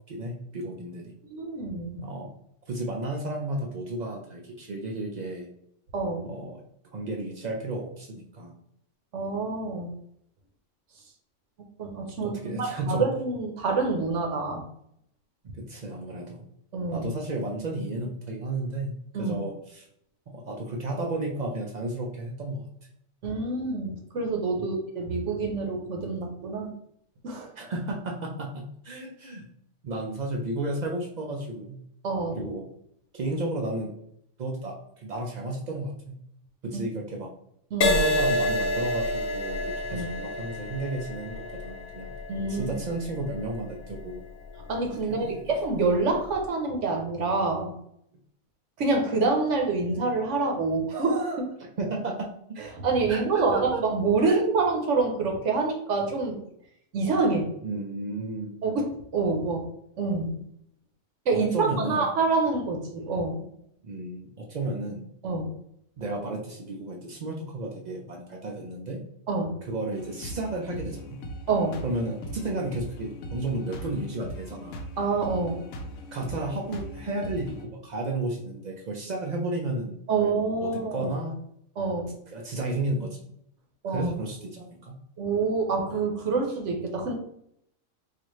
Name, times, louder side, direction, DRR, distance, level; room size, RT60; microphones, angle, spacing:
voice 1, 0.1-1.1 2.0-2.3 2.7-5.5 6.2-6.6 6.9-8.5 12.2-13.1 15.4-16.4 16.9-19.9 20.3-22.7 24.6-24.8 27.5-29.4 29.8-31.8 32.3-32.7 33.1-33.9 34.4-36.1 36.6-37.3 37.9-42.1 42.5-44.2 45.1-45.5 51.6-52.6 53.1-53.8 54.2-54.4 57.6-58.6 61.3-62.0 63.8-65.0 66.0-69.0 69.6-71.2 71.8-74.8 76.1-80.0 80.2-81.3 82.3-83.2 83.9-85.0, right 2 dB, 80° right, 0 dB, 0.3 m, -33 dB
voice 2, 1.3-2.0 5.9-6.3 9.1-9.9 11.8-14.6 16.7-17.1 19.1-19.4 23.2-26.7 27.2-27.5 32.0-32.5 37.7-38.0 39.9-40.1 42.3-42.7 44.7-47.8 48.8-51.4 52.6-56.4 56.9-57.5 58.6-59.7 60.0-60.4 61.3-63.4 65.2-65.5 69.3-69.5 71.5-71.8 75.0-75.6 80.1-81.1 81.8-82.1 83.8-84.1 85.2-87.1, right 3 dB, 65° right, 2 dB, 1.0 m, -27 dB
Crash cymbal, 37.8-45.4 46.1-46.4, left 2 dB, 80° left, 1.1 m, -30 dB
sound 1, 69.9-77.7, equal, 65° left, 0.8 m, -40 dB
4.1 x 2.5 x 3.0 m, 0.72 s
omnidirectional pair, 1.5 m